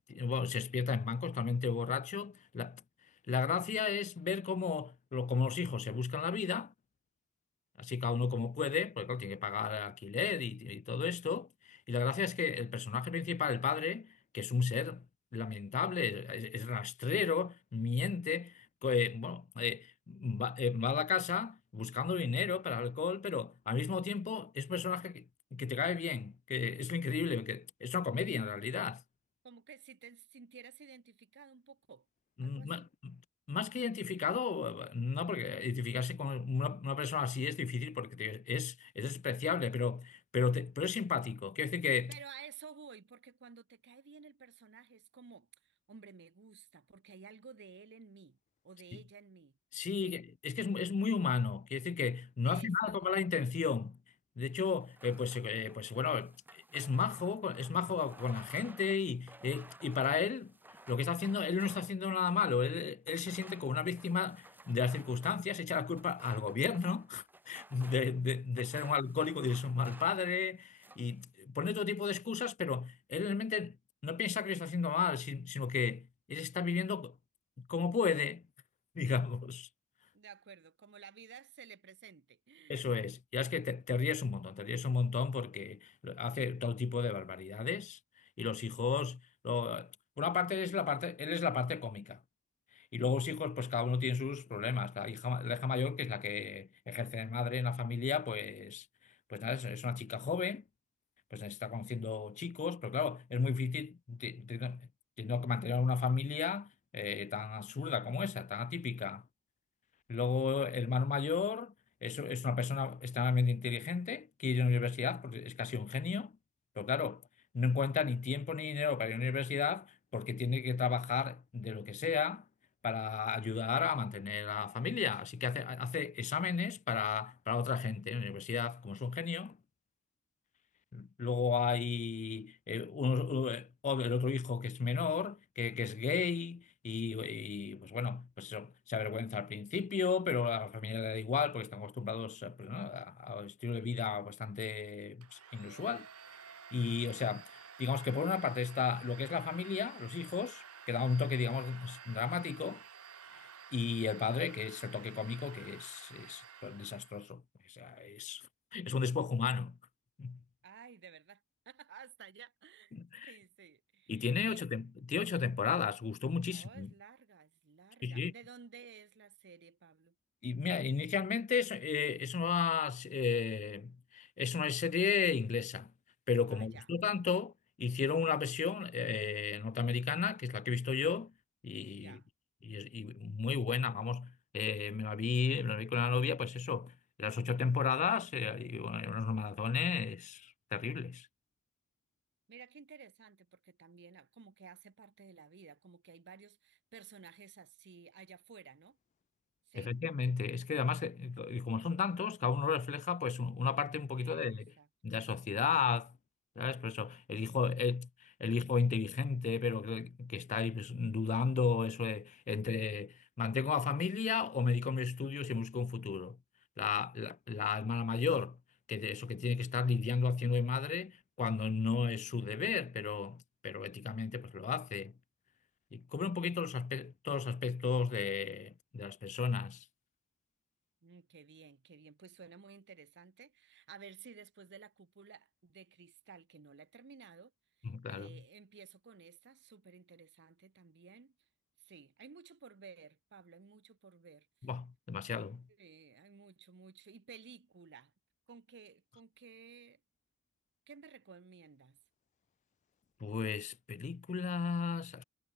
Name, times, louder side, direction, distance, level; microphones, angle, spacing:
voice 1, 0.1-2.8 3.3-6.7 7.8-15.0 15.3-25.2 25.5-29.0 32.4-33.2 33.5-42.1 49.7-54.0 54.4-60.5 60.9-73.8 74.0-77.2 77.6-78.4 79.0-79.7 82.7-88.0 88.4-89.9 90.2-92.2 92.9-98.9 99.3-100.6 101.3-104.9 105.2-109.2 110.1-111.7 112.0-116.3 116.8-117.2 117.5-122.4 122.8-129.6 130.9-146.1 146.7-147.4 147.8-152.8 153.4-157.4 157.7-158.4 158.7-159.8 160.2-160.4 162.9-163.3 164.1-166.9 168.0-168.3 170.4-175.9 176.3-177.5 177.8-181.3 181.6-182.2 182.6-186.9 187.2-191.3 199.8-204.6 205.0-206.1 206.6-216.4 216.8-218.6 218.9-225.1 225.9-229.8 237.8-238.4 244.6-245.7 253.2-255.2, left 6 dB, 35° left, 0.3 m, -34 dB
voice 2, 29.4-32.1 32.4-32.9 42.1-48.4 48.6-49.5 50.0-50.2 52.4-52.9 68.8-68.9 80.1-82.9 160.6-163.0 163.3-164.6 166.5-170.1 176.5-176.9 181.9-182.3 192.5-199.0 199.7-200.0 204.1-204.9 231.0-237.5 237.8-241.3 241.8-244.7 245.8-248.1 248.5-250.0 250.9-252.0, right 6 dB, 50° right, 0.6 m, -54 dB
sound 1, 54.8-62.5 63.0-70.3 70.6-71.2, right 2 dB, 10° right, 0.7 m, -56 dB
Domestic sounds home sounds, 145.2-157.3, right 7 dB, 90° right, 2.4 m, -52 dB
head